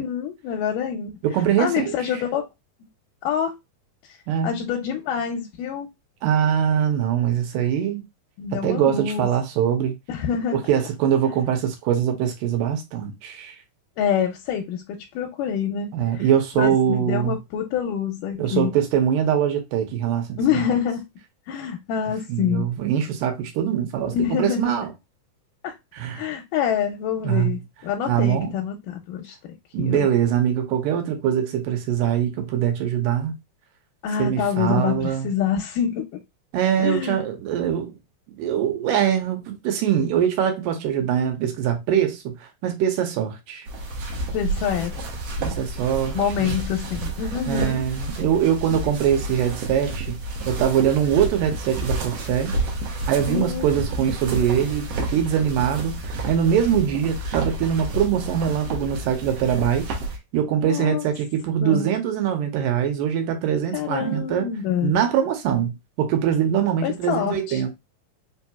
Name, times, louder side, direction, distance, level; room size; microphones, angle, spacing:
voice 1, 0.0-1.1 1.6-2.5 3.2-3.6 4.0-4.2 4.4-5.9 8.4-9.3 10.1-10.6 14.0-16.3 16.6-18.7 20.4-21.0 21.5-22.7 24.1-24.7 25.6-25.7 26.1-30.1 34.0-36.2 36.8-37.2 44.3-44.9 46.1-47.9 53.3-53.7 60.6-61.1 61.6-61.9 63.7-65.0 66.8-67.6, left 8 dB, 85° left, 2.2 m, -26 dB
voice 2, 1.2-1.9 4.3-4.6 6.2-8.0 8.6-10.0 10.5-13.6 15.9-17.4 18.4-20.4 22.3-24.9 26.0-26.3 27.2-27.5 28.1-28.5 29.7-33.3 34.2-35.3 36.5-38.0 38.4-43.6 45.4-46.6 47.5-50.2 50.5-52.5 53.1-59.9 60.3-64.5 64.8-67.7, right 9 dB, 80° right, 2.4 m, -23 dB
sound 1, 43.7-60.2, right 2 dB, 65° right, 1.6 m, -30 dB
5.1 x 2.8 x 2.3 m
omnidirectional pair, 3.8 m